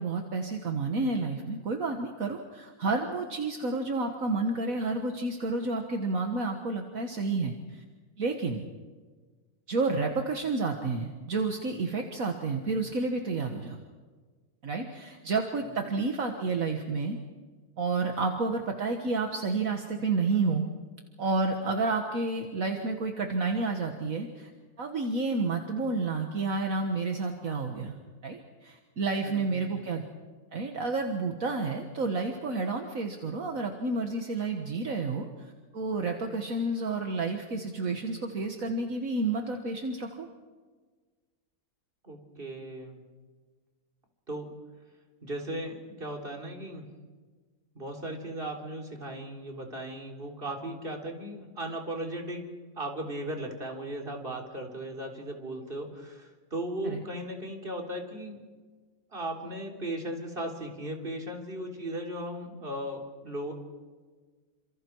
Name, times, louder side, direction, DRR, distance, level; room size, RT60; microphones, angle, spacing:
voice 1, 0.0-7.8 8.2-8.7 9.7-13.8 14.6-17.2 17.8-20.7 21.2-24.5 24.8-30.0 30.5-35.5 35.7-40.3 56.8-57.0, right 3 dB, 65° right, 4 dB, 1.9 m, -30 dB
voice 2, 29.2-29.8 42.0-43.0 44.3-44.5 45.2-46.9 47.8-52.5 52.8-58.4 59.1-63.5, right 1 dB, 35° right, 2 dB, 3.8 m, -37 dB
29.0 x 27.0 x 4.7 m, 1.4 s
omnidirectional pair, 1.6 m